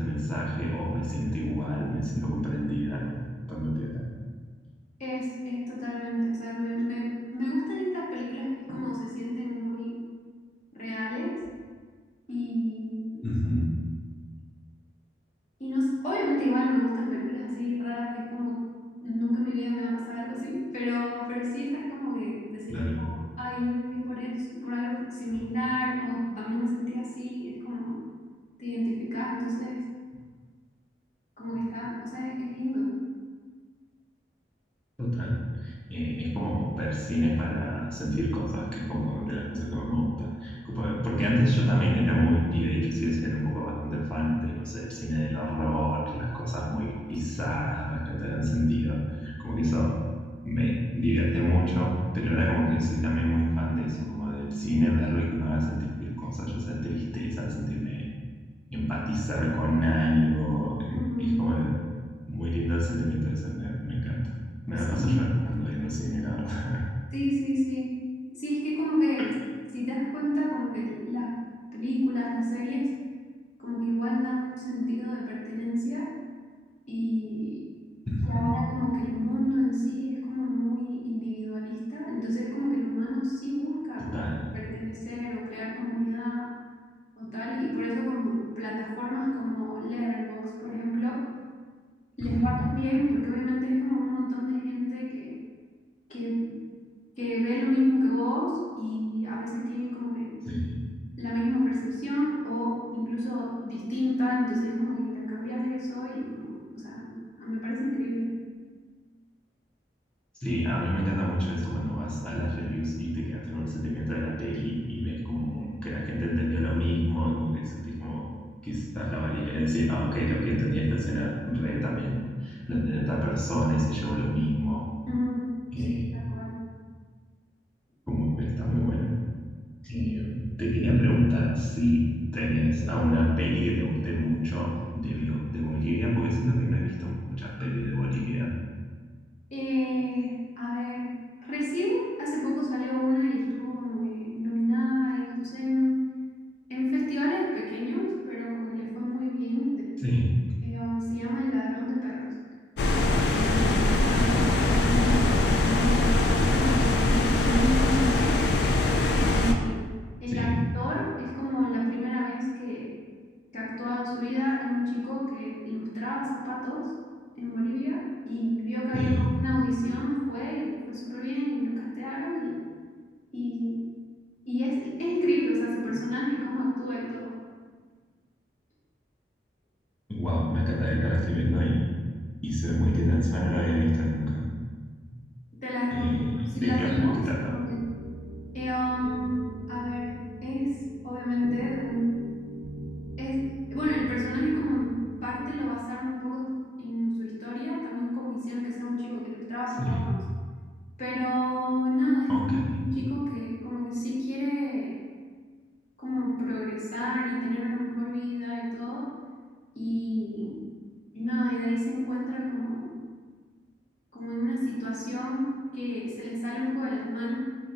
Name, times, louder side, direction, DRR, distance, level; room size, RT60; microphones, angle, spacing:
voice 1, 0.0-3.2 3.5-4.0 13.2-13.6 22.7-23.0 35.0-49.9 50.4-58.0 58.7-61.7 62.3-64.3 64.7-66.8 69.2-69.3 78.1-78.6 84.0-84.5 92.2-92.7 100.5-100.9 110.4-118.3 118.6-124.9 125.7-126.2 128.1-129.2 129.8-138.5 150.0-150.5 154.0-154.8 160.3-160.6 168.9-169.3 180.1-181.9 182.4-184.5 185.9-187.6 199.8-200.0 202.3-202.7, equal, 5° left, -6 dB, 0.6 m, -27 dB
voice 2, 5.0-9.9 10.7-11.4 12.3-13.3 15.6-18.6 19.0-28.0 28.6-29.8 31.4-32.9 60.9-61.4 65.0-65.1 67.1-67.9 68.4-69.3 69.7-71.3 71.7-72.9 73.6-76.1 76.9-77.6 78.3-84.2 84.5-86.5 87.2-91.2 92.2-95.3 96.1-96.5 97.2-100.3 101.2-107.1 107.4-108.3 125.1-125.5 125.8-125.9 126.3-126.5 139.5-141.2 141.4-145.9 146.7-149.9 150.6-152.3 153.2-154.2 154.6-158.4 159.2-159.8 160.2-162.9 163.5-166.9 167.4-172.6 173.3-173.8 174.5-177.3 185.6-186.1 186.5-187.8 188.5-189.4 189.7-190.2 190.4-190.8 191.0-192.1 193.2-194.9 195.2-196.5 196.8-200.0 201.0-202.5 202.7-204.9 206.0-209.1 209.7-210.6 211.1-213.0 214.1-217.4, left 1 dB, 45° left, -7 dB, 1.1 m, -30 dB
sound 1, 152.8-159.5, left 2 dB, 65° left, 0.3 m, -23 dB
sound 2, 186.9-195.6, right 1 dB, 65° right, 0.4 m, -39 dB
3.0 x 2.7 x 4.0 m, 1.5 s
head